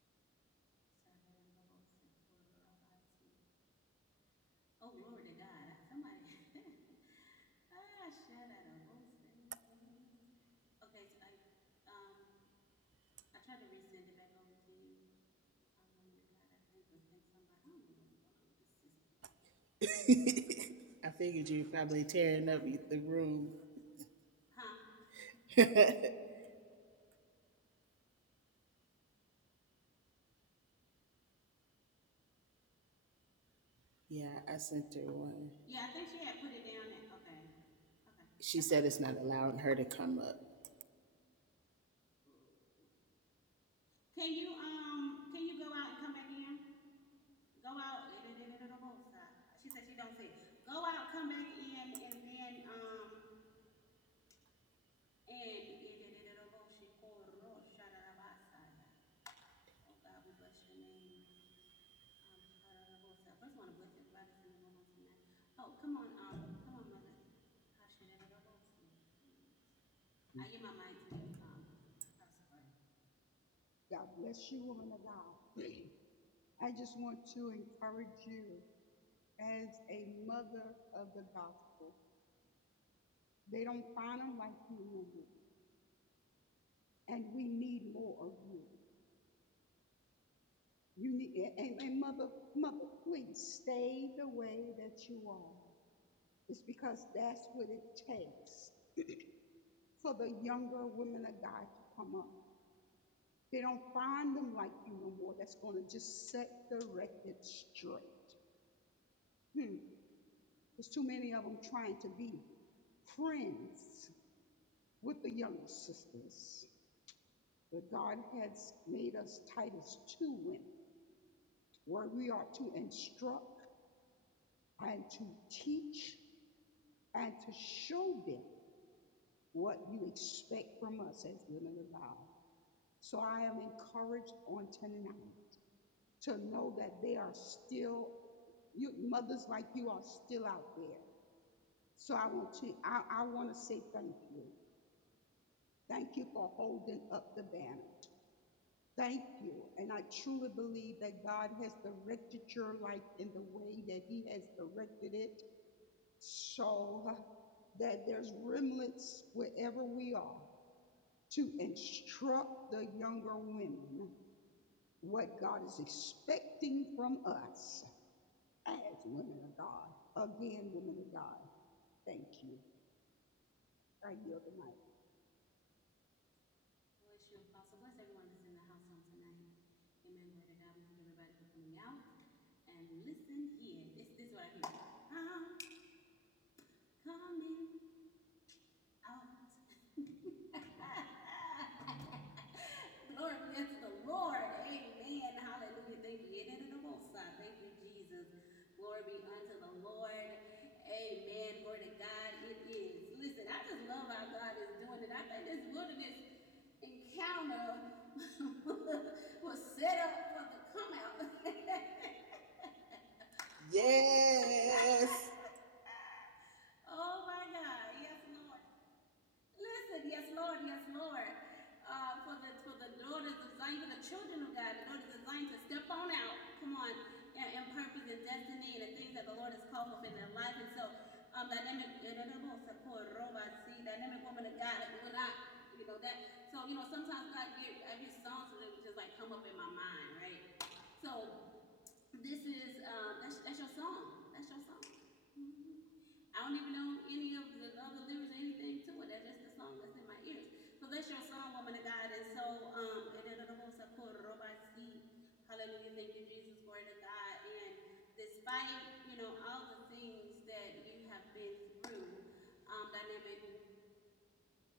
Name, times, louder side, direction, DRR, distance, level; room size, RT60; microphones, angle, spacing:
voice 1, 1.1-1.8 2.3-3.3 4.8-10.2 10.8-11.4 11.9-12.3 13.3-15.0 15.8-16.8 17.1-18.1 19.3-19.4 21.9-22.0 22.5-22.6 24.5-25.1 35.7-37.5 38.1-38.3 38.5-38.9 42.3-42.9 44.2-46.6 47.6-53.2 55.3-58.9 59.3-59.4 59.9-61.2 62.2-67.1 67.8-69.5 70.4-71.7 72.2-72.7 177.0-179.4 180.0-182.1 182.7-185.7 186.6-186.7 187.0-187.7 188.5-188.6 189.0-189.4 189.7-215.5 215.8-218.7 219.5-241.4 242.1-245.0 245.4-255.0 255.5-263.6, left 2 dB, 20° left, 0 dB, 4.1 m, -49 dB
voice 2, 19.8-20.7 21.0-23.5 25.2-26.1 34.1-35.5 38.4-40.4 213.7-215.1, right 4 dB, 70° right, 15 dB, 0.8 m, -33 dB
voice 3, 73.9-75.9 76.6-78.6 79.4-81.5 81.8-81.9 83.5-85.3 87.1-88.7 91.0-95.7 96.5-97.8 98.1-98.7 99.0-99.2 100.0-101.7 102.0-102.3 103.5-108.1 109.5-109.8 110.8-112.4 113.1-114.1 115.0-116.7 117.7-120.7 121.9-123.4 124.8-126.2 127.1-128.4 129.5-132.3 133.0-135.3 136.2-138.1 138.7-141.1 142.0-144.5 145.9-148.0 149.0-155.3 156.2-157.2 157.7-160.5 161.3-164.1 165.0-167.9 168.6-171.5 172.1-172.6 174.0-174.8, left 4 dB, 65° left, 12 dB, 0.8 m, -43 dB
26.5 x 20.5 x 9.8 m, 2.3 s
head